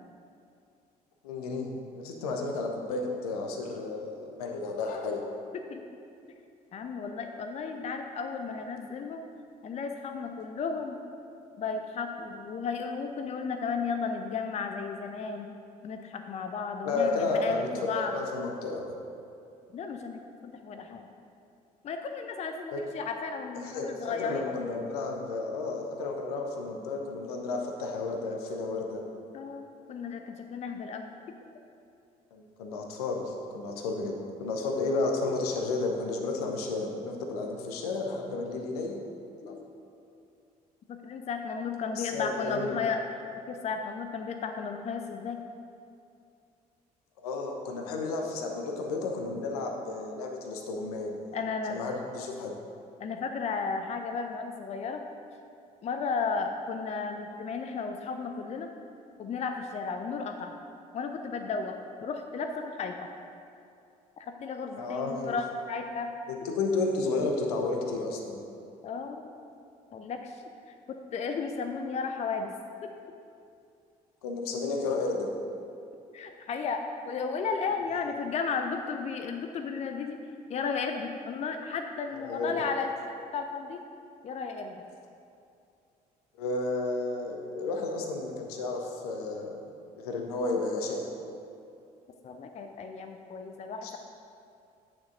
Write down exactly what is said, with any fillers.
اتنين جنيه يا ست، معزمك على كوباية عصير مانجو والله حلو. يا عم والله والله انت عارف اول ما هنزلهم هنلاقي اصحابنا كلهم بيضحكوا، وممكن يقولنا كمان يلا نتجمع زي زمان ونضحك مع بعض لا ونعمل كده مقالب لبعض. بتفضح في المنطقة بقى. لا مش هنتفتح ولا حاجه، ما كل الناس عارفين طيب، تمشي عارفانا من واحنا فاكر لما صغيرين. كنا بنلعب اه فاكر لما كنا بنلعب في المنطقة، كنا بنقعد نلعب فتح يا وردة قفل يا وردة. اه كنا ده كان شكلنا اهبل قوي. كنا أطفال، كنا أطفال بجد، كنا أطفال إيه بقى، أطفال متشردة، ما كناش بنطلع من الشارع، نفضل قاعدين في الشارع لحد ما الليل يليل نطلع. فاكرين ساعة ما النور كان بس بيقطع كنا يعني بنهيص؟ فاكر ساعة ما النور كان بيقطع كنا بنهيص ازاي؟ اه كنا بنحب نلعب في ساعة ما اللوكا بيضة، كنا بنلعب آه، لعبة الاستغماية انا عشان ما انا حد يشوف حد. انا فاكرة حاجة بقى من وانا صغيرة. مرة كنا مجتمعين احنا واصحابنا كلنا وبنلعب في الشارع والنور قطع، وانا كنت بتدوخ ورحت لابسة في الحيطة، اخدت لي غرزتين في اه راسي ساعتها. انت كنت وانت صغيرة بتتعوري كتير أصلا. اه مقولكش، كنت بيسموني يارا حوادث. كنا مسمينك يا إردة. حقيقة. والى الان يعني في الجامعة الدكتور بي... الدكتور بيناديني يارا يا ابني، والله حتى المطالع على التيشيرت بتاع التمريض يارا يا ابني. آه، الواحد أصلا ما كانش يعرف آه، غير إن هو يبقى شقي. بس والله كانت ايام كويسة الواحد.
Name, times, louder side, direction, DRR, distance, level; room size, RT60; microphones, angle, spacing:
voice 1, 1.2-1.7 1.9-5.2 16.8-19.0 22.7-22.8 23.6-29.0 32.3-39.0 39.5-39.6 42.0-42.9 47.2-51.1 51.7-52.5 64.8-65.3 66.3-68.4 74.2-75.3 82.3-82.5 86.4-89.6 89.9-91.1 93.8-94.0, left 3 dB, 70° left, 2 dB, 0.8 m, -32 dB
voice 2, 5.5-5.8 6.7-9.2 9.6-11.0 11.6-15.5 15.8-18.2 19.7-21.1 21.8-24.5 29.3-31.1 33.9-34.0 39.4-39.7 40.9-43.0 43.5-45.4 51.3-51.8 53.0-55.0 55.8-58.7 59.2-60.5 60.9-63.1 64.2-66.1 68.8-69.3 69.9-72.5 76.1-80.2 80.5-82.9 83.3-83.8 84.2-84.8 92.2-94.0, left 5 dB, 35° left, 5 dB, 0.5 m, -34 dB
8.8 x 6.0 x 3.9 m, 2.5 s
figure-of-eight pair, 50°, 20 cm